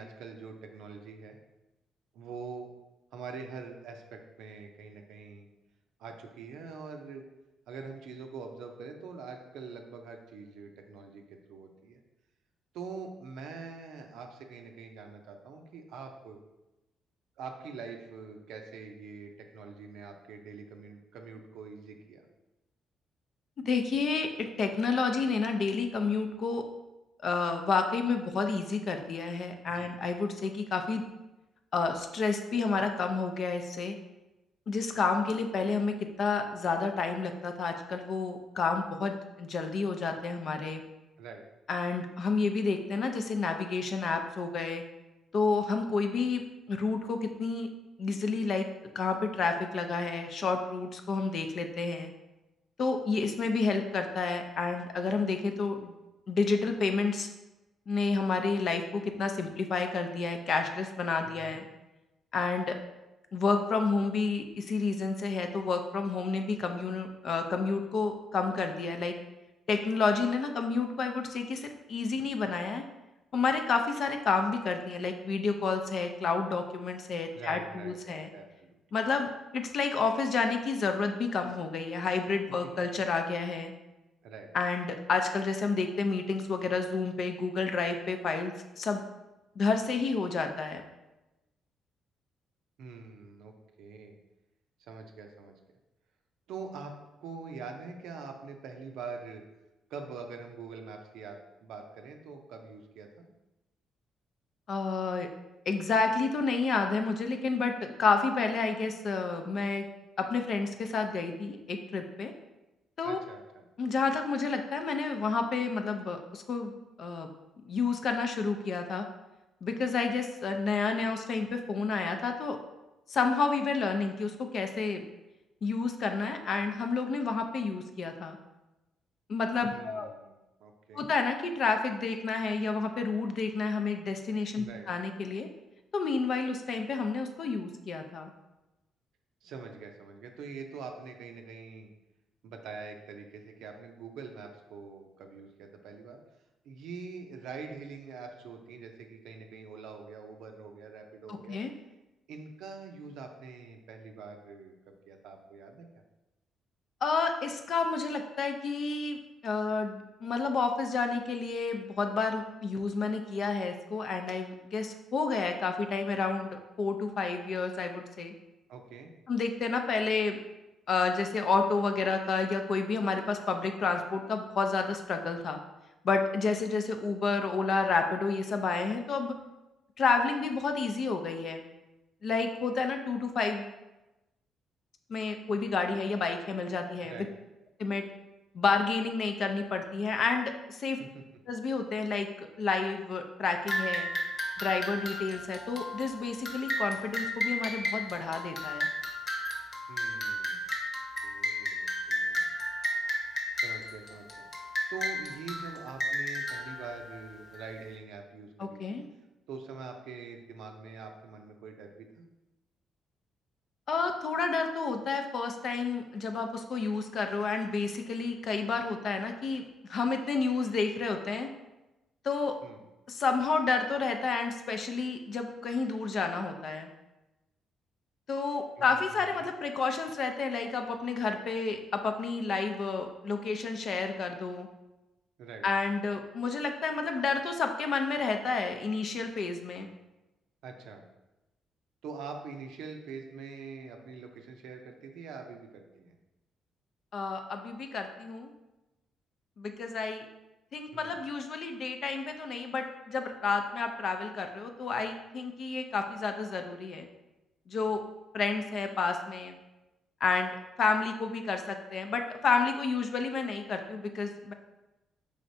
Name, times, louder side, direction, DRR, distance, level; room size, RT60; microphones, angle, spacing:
voice 1, 0.0-1.4 2.1-2.7 3.1-5.5 6.0-7.2 7.7-12.0 12.7-16.4 17.4-22.3 29.7-29.9 41.2-41.4 61.2-61.6 77.3-78.8 84.2-84.5 92.8-93.5 93.8-94.2 94.9-95.5 96.5-97.0 97.2-99.4 99.9-103.3 113.0-113.7 129.6-131.1 134.6-134.9 139.4-141.9 142.4-146.2 146.6-151.6 152.3-154.7 155.1-155.9 168.7-169.1 187.0-187.3 191.0-191.2 199.9-200.6 201.2-202.5 203.6-204.3 204.9-209.0 209.5-212.2 222.6-222.8 228.8-229.5 235.4-235.7 240.6-241.0 242.0-246.2 250.9-251.2, right 5 dB, 85° right, 4 dB, 0.5 m, -44 dB
voice 2, 23.6-26.6 27.2-31.0 31.7-34.0 34.7-40.8 41.7-44.8 45.3-46.4 46.7-47.7 48.0-48.7 48.9-52.1 52.8-55.9 56.3-57.3 57.9-61.7 62.3-62.8 63.3-69.2 69.7-72.8 73.3-78.3 78.9-83.7 84.5-89.0 89.6-90.8 104.7-105.3 105.7-109.9 110.2-112.3 113.0-113.2 113.8-116.7 117.0-117.3 117.7-119.0 119.6-122.6 123.1-125.1 125.6-128.4 129.3-130.1 130.9-135.5 135.9-138.3 151.3-151.7 157.0-159.2 159.4-168.3 169.3-170.4 170.9-175.6 176.0-179.3 180.0-181.6 182.2-183.7 185.1-187.1 187.8-188.0 188.5-191.0 191.5-194.1 194.6-198.9 208.6-209.1 213.9-221.5 222.2-222.5 223.1-226.9 228.3-234.7 235.6-239.9 247.1-248.5 249.6-250.3 250.7-257.1 257.7-258.0 258.3-259.6 260.2-264.5, left 4 dB, 60° left, 6 dB, 0.5 m, -30 dB
sound 1, 193.7-207.8, left 1 dB, 40° left, 0.9 m, -34 dB
5.0 x 3.2 x 2.7 m, 1.0 s
cardioid pair, 90°, 0 cm